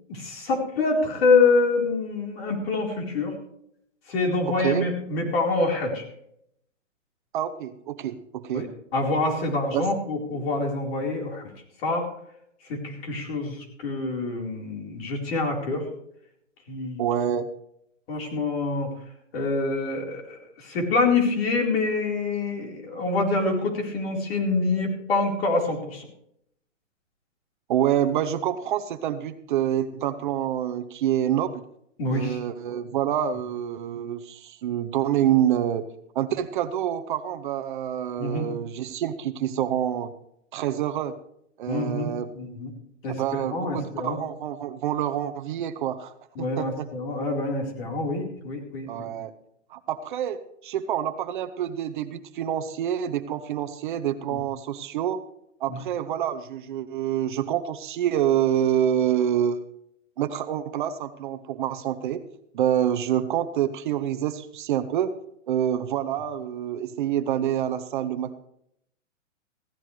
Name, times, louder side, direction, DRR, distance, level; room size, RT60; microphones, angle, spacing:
voice 1, 0.1-3.3 4.1-6.0 8.5-8.7 8.9-11.4 11.8-12.1 12.7-15.9 16.7-17.0 18.1-18.9 19.3-26.1 32.0-32.4 38.2-38.5 41.7-42.7 43.0-43.2 43.5-44.2 46.4-48.9 55.7-55.8, left 3 dB, 50° left, 1 dB, 4.4 m, -26 dB
voice 2, 4.5-4.9 7.3-8.7 9.7-9.9 17.0-17.5 27.7-31.7 32.1-35.9 36.1-40.1 40.5-41.1 41.6-42.3 43.1-46.9 48.9-49.3 49.7-55.2 55.6-59.6 60.2-62.2 62.5-65.1 65.5-68.4, right 10 dB, 40° right, 10 dB, 0.8 m, -27 dB
16.0 x 15.5 x 3.3 m, 0.73 s
hypercardioid pair, 150°, 38 cm